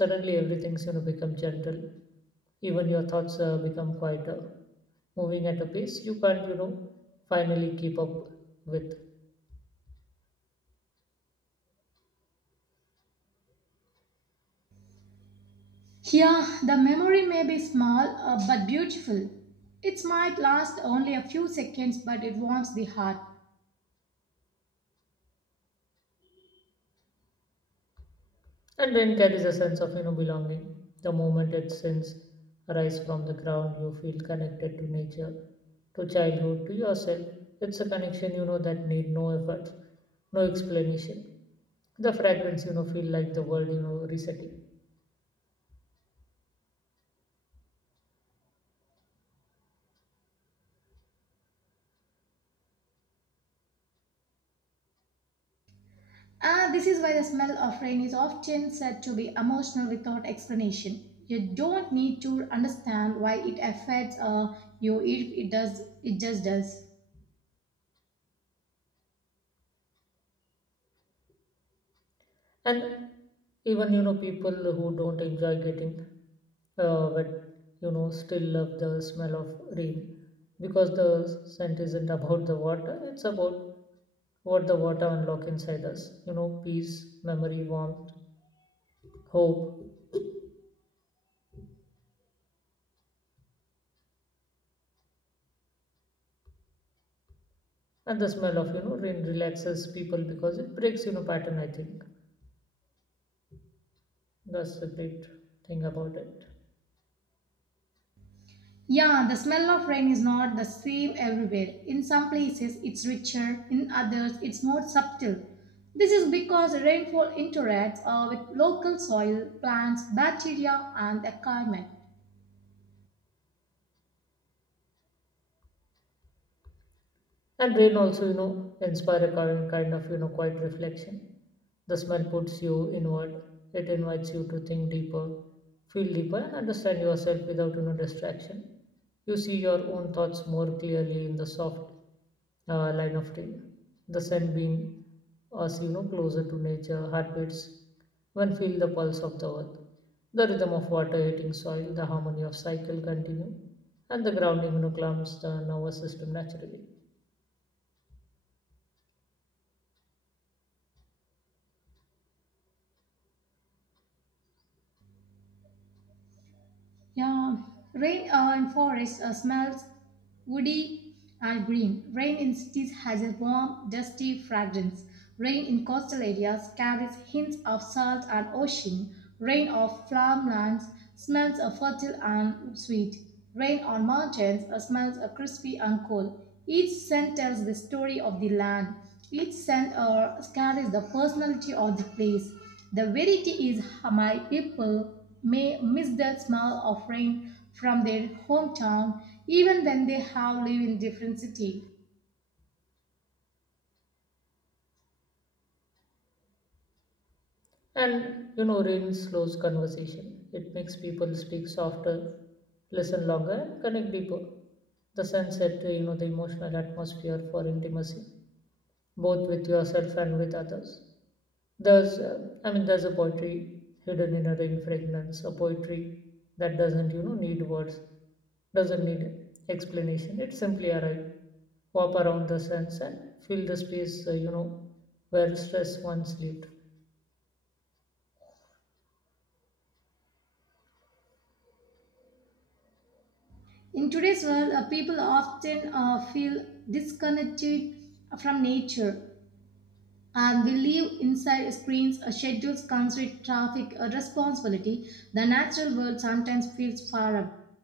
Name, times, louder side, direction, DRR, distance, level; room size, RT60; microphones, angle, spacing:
voice 1, 0.0-1.8 2.6-4.4 5.2-6.7 7.3-8.1 8.7-8.8 28.8-30.7 31.0-32.1 32.7-35.3 35.9-37.2 37.6-39.6 40.3-41.2 42.0-44.5 72.6-72.9 73.6-75.9 76.8-77.3 77.8-80.0 80.6-83.5 84.4-88.0 89.3-89.6 90.1-90.3 91.6-91.7 98.1-101.9 104.5-105.1 105.7-106.3 127.6-128.5 128.8-131.2 131.9-133.3 133.7-135.3 135.9-138.6 139.3-141.7 142.7-143.6 144.1-144.8 145.5-147.7 148.3-149.7 150.3-153.5 154.1-156.8 207.9-212.2 212.9-214.4 215.1-218.1 219.2-221.0 221.8-223.6 224.1-226.0 226.6-228.0 228.7-229.3 229.7-231.2 231.9-233.2 233.5-234.7 235.3-236.6, left 1 dB, 15° left, 8 dB, 6.3 m, -29 dB
voice 2, 16.0-19.3 19.8-23.2 56.4-61.0 61.3-66.8 108.9-115.4 115.9-121.8 167.2-167.6 167.9-169.8 170.5-170.9 171.4-179.1 179.4-180.9 181.2-183.1 183.5-186.3 186.7-188.9 189.3-195.1 195.4-201.8 243.9-247.8 248.3-249.2 250.3-257.5, right 4 dB, 35° right, 6 dB, 1.5 m, -27 dB
28.0 x 17.0 x 7.8 m, 0.80 s
cardioid pair, 90°, 30 cm